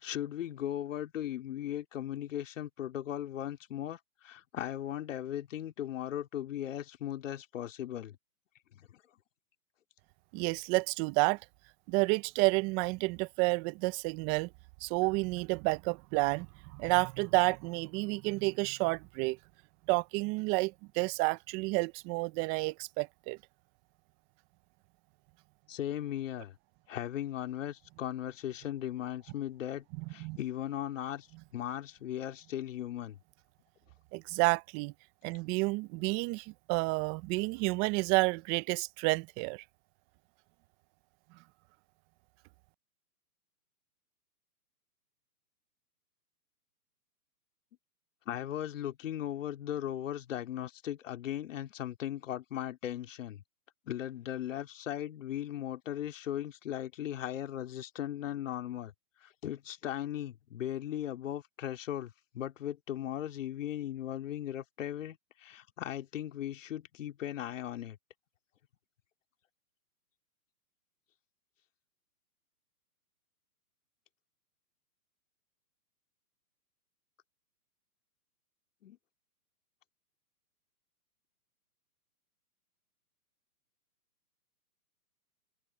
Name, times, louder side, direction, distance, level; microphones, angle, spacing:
voice 1, 0.0-8.2 8.7-9.0 25.7-26.5 26.9-31.3 31.5-33.2 48.3-53.4 53.9-58.9 59.2-68.0 78.8-79.0, left 11 dB, 55° left, 2.9 m, -38 dB
voice 2, 10.3-11.4 11.9-14.5 14.8-19.4 19.9-23.4 30.0-30.4 34.1-34.9 35.2-39.6, right 26 dB, 10° right, 0.5 m, -30 dB
figure-of-eight pair, 130°, 47 cm